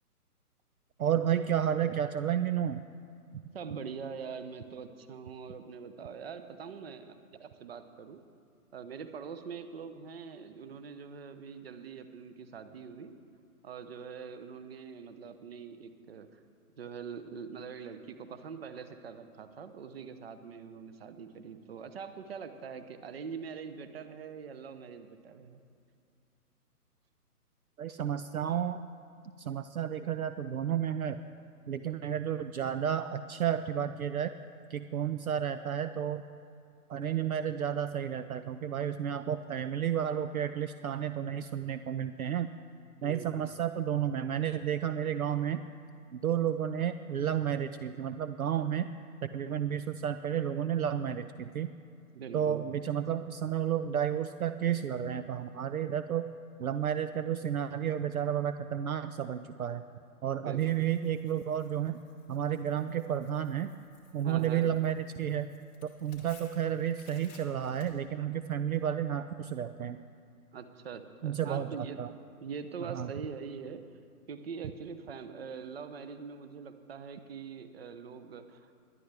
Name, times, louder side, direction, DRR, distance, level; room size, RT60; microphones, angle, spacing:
voice 1, 1.0-2.8 27.8-28.8 29.4-31.2 31.7-34.3 34.7-36.2 36.9-42.5 43.0-45.6 46.1-48.9 49.2-51.7 52.3-56.3 56.6-59.8 60.2-62.0 62.3-63.7 64.1-65.5 66.0-70.0 71.2-71.7 72.0-72.1 72.9-73.1, right 9 dB, 65° right, 11 dB, 0.6 m, -31 dB
voice 2, 3.5-8.2 8.7-13.1 13.6-16.4 16.8-25.6 43.0-43.4 52.1-52.7 60.4-60.9 64.2-64.7 70.5-72.0 72.4-73.8 74.3-78.9, right 6 dB, 40° right, 10 dB, 0.9 m, -43 dB
Tearing, 60.6-68.8, left 5 dB, 10° left, 0.6 m, -60 dB
21.5 x 10.5 x 3.4 m, 2.4 s
figure-of-eight pair, 145°, 46 cm